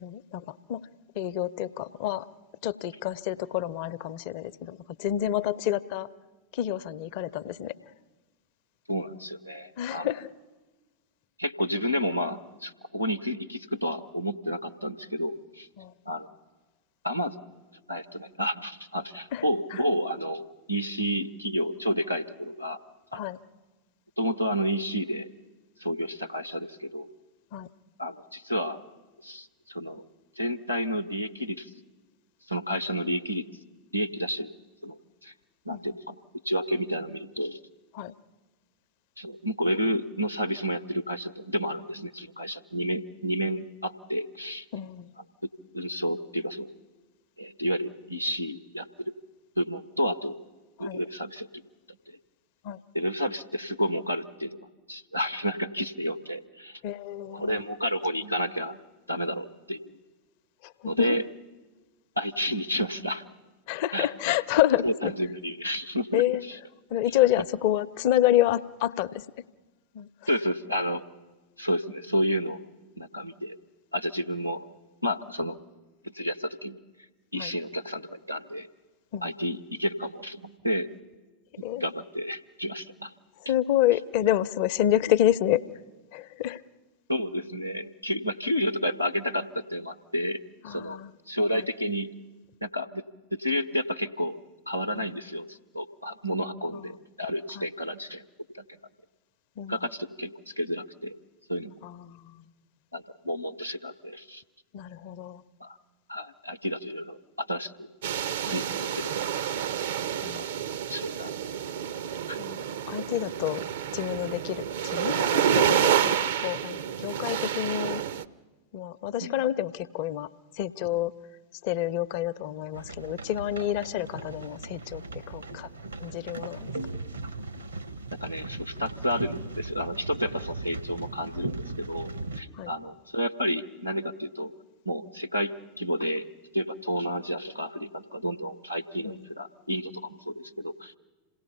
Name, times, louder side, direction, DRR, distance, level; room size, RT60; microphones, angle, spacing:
voice 1, 0.0-0.8 1.1-2.3 2.6-6.1 6.5-7.7 9.8-10.3 15.8-15.9 19.3-19.4 19.7-19.8 23.1-23.4 27.5-27.7 35.7-35.8 37.9-38.1 44.7-45.1 50.8-51.0 52.6-52.8 56.8-57.6 60.6-61.2 63.7-65.1 66.1-66.4 66.9-69.3 69.9-70.1 77.4-77.5 79.1-79.3 81.6-81.9 83.5-85.6 86.1-86.6 90.6-91.1 91.5-91.7 94.9-95.0 96.7-96.9 97.5-97.7 99.6-99.9 101.8-102.5 104.7-105.4 108.4-108.6 110.2-110.5 112.4-113.6 113.9-118.0 118.7-120.3 120.5-121.1 121.6-125.7 126.0-126.7 132.5-132.7 139.0-139.3, left 12 dB, 50° left, 14 dB, 0.7 m, -28 dB
voice 2, 8.9-10.1 11.4-15.7 16.1-16.3 17.0-17.3 17.9-22.8 23.1-23.2 24.2-25.3 25.8-27.1 28.0-28.8 29.2-30.0 30.4-31.8 32.5-33.5 33.9-34.5 34.8-35.3 35.6-36.2 36.4-37.6 39.2-44.7 45.7-46.7 47.4-49.1 49.6-50.4 50.8-51.6 52.1-52.2 52.9-56.8 57.3-58.8 59.1-60.0 60.8-61.2 62.2-63.3 63.9-64.1 64.8-66.6 70.3-71.0 71.6-72.6 73.0-73.6 73.9-74.7 75.0-75.6 76.0-76.8 77.3-78.7 79.2-80.9 81.6-83.1 87.1-90.4 90.7-91.0 91.3-92.2 92.6-93.0 93.3-94.4 94.7-98.2 98.5-98.6 99.7-101.1 101.5-101.8 102.9-104.4 105.6-105.8 106.1-107.9 108.5-109.1 110.3-110.4 110.9-111.3 112.3-112.4 119.2-119.3 128.1-132.1 132.4-134.5 134.8-136.3 136.5-141.0, equal, 90° left, 10 dB, 0.8 m, -31 dB
sound 1, 108.0-118.2, right 9 dB, 60° right, 0.6 m, -28 dB
sound 2, 122.7-132.4, right 2 dB, 80° right, 1.3 m, -38 dB
27.0 x 17.5 x 6.7 m, 1.2 s
figure-of-eight pair, 90°, 0 cm